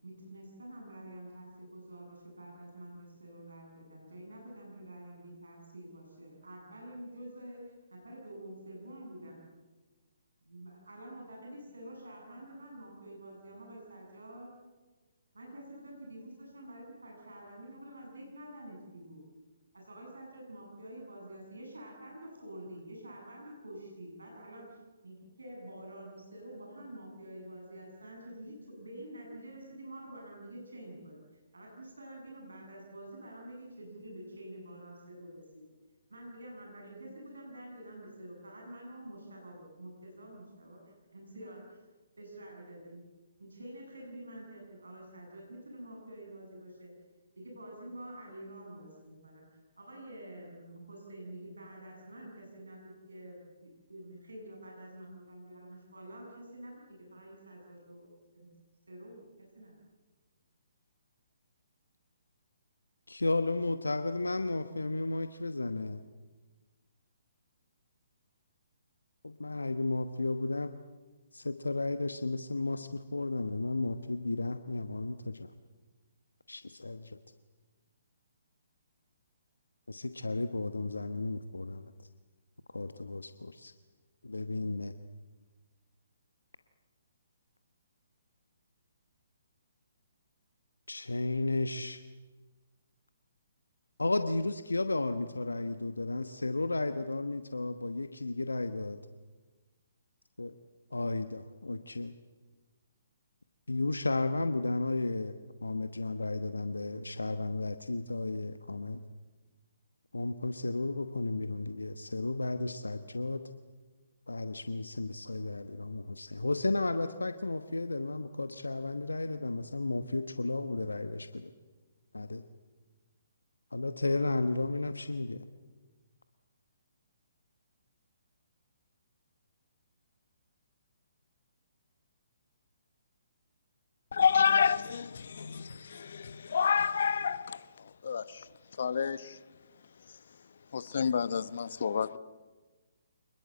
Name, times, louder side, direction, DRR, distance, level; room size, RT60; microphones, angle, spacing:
voice 1, 0.0-9.4 10.4-14.5 15.3-19.2 19.7-31.2 31.5-35.6 36.1-41.8 42.2-43.0 43.4-46.9 47.4-49.5 49.8-56.7 57.1-58.5 58.9-59.2 59.5-59.8, right 1 dB, 75° right, 0 dB, 7.7 m, -48 dB
voice 2, 63.1-66.0 69.2-70.7 71.3-75.5 76.5-77.2 79.9-81.9 82.7-83.7 84.2-84.9 90.9-92.0 94.0-99.0 100.4-100.5 100.9-102.1 103.7-109.0 110.1-113.4 114.3-121.5 122.1-122.4 123.7-125.4, left 2 dB, 80° left, 10 dB, 1.1 m, -33 dB
voice 3, 134.1-138.5 138.8-139.4 140.7-142.2, left 7 dB, 60° left, 16 dB, 1.0 m, -29 dB
27.0 x 21.0 x 7.8 m, 1.3 s
figure-of-eight pair, 135°, 0 cm